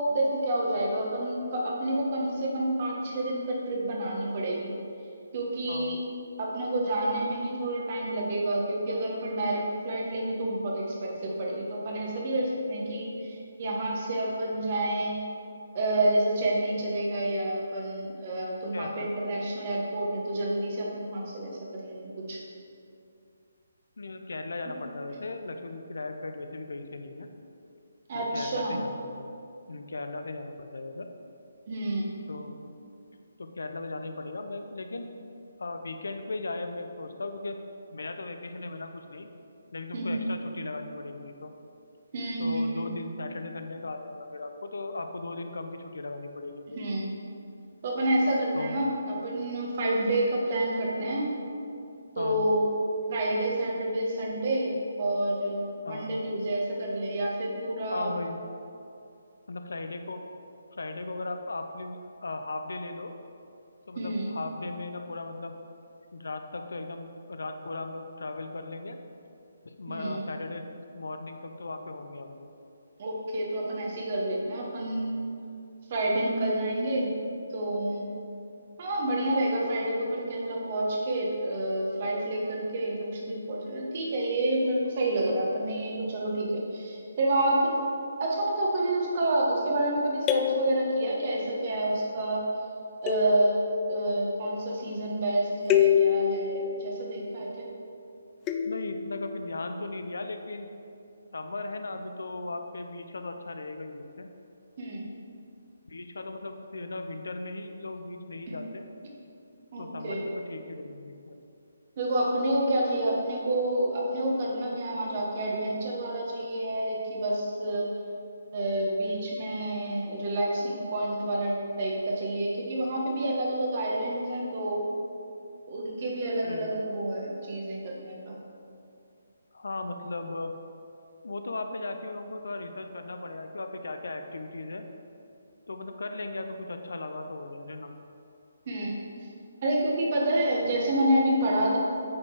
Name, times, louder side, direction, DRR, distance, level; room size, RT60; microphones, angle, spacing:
voice 1, 0.0-4.7 5.3-6.0 6.4-15.2 15.7-22.4 28.1-28.8 31.7-32.1 39.9-40.2 42.1-42.9 46.7-47.1 47.8-51.3 52.1-52.7 53.1-58.1 63.9-64.3 69.9-70.2 73.0-75.2 75.9-77.1 77.5-78.1 78.8-87.8 88.2-92.5 93.0-93.6 93.9-97.7 104.8-105.1 108.5-108.6 109.7-110.2 112.0-117.9 118.5-124.8 125.7-128.4 138.7-138.9 139.6-141.8, right 1 dB, 40° right, -2 dB, 1.4 m, -29 dB
voice 2, 5.7-6.0 18.7-19.1 24.0-27.3 28.1-29.3 29.7-31.1 32.3-32.6 33.4-35.1 35.6-37.6 37.9-39.3 39.7-41.5 42.4-46.6 48.5-48.8 52.2-52.5 55.8-56.2 57.9-58.4 59.5-60.2 60.7-63.1 63.9-65.6 66.1-69.0 69.6-72.5 98.6-100.7 101.3-104.3 105.9-108.8 109.8-111.4 126.4-126.7 129.5-130.5 131.2-134.9 135.7-137.9, left 2 dB, 70° left, 6 dB, 0.6 m, -37 dB
sound 1, 90.3-91.8 93.1-95.1 95.7-97.9 98.5-99.8, left 9 dB, 20° left, 0.3 m, -29 dB
8.6 x 4.3 x 4.8 m, 2.6 s
figure-of-eight pair, 145°, 0 cm